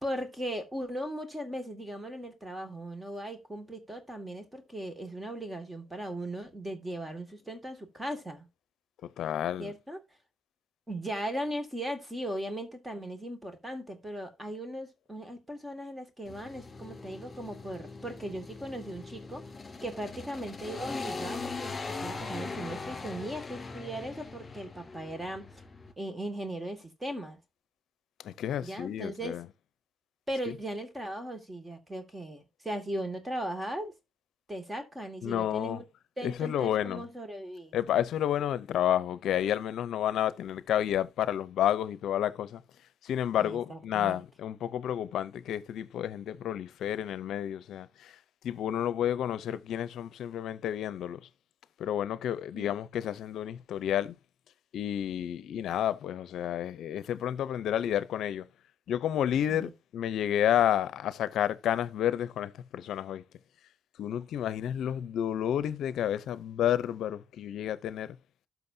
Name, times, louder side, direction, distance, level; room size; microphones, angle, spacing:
voice 1, 0.0-8.5 9.6-10.0 10.9-19.4 19.8-21.7 22.0-25.5 26.0-27.4 28.6-29.4 30.3-33.9 34.5-35.8 36.2-37.7 43.4-44.2 52.5-52.7 59.5-59.7, right 1 dB, 15° right, 1.9 m, -38 dB
voice 2, 9.0-9.7 28.2-29.5 35.2-35.8 36.2-37.0 37.7-42.6 43.0-48.2 48.4-51.3 51.8-54.2 54.7-58.5 58.9-63.2 64.0-68.2, left 10 dB, 75° left, 0.6 m, -30 dB
sound 1, 16.2-25.9, left 4 dB, 30° left, 4.2 m, -41 dB
12.0 x 6.1 x 2.7 m
cardioid pair, 90°, 0 cm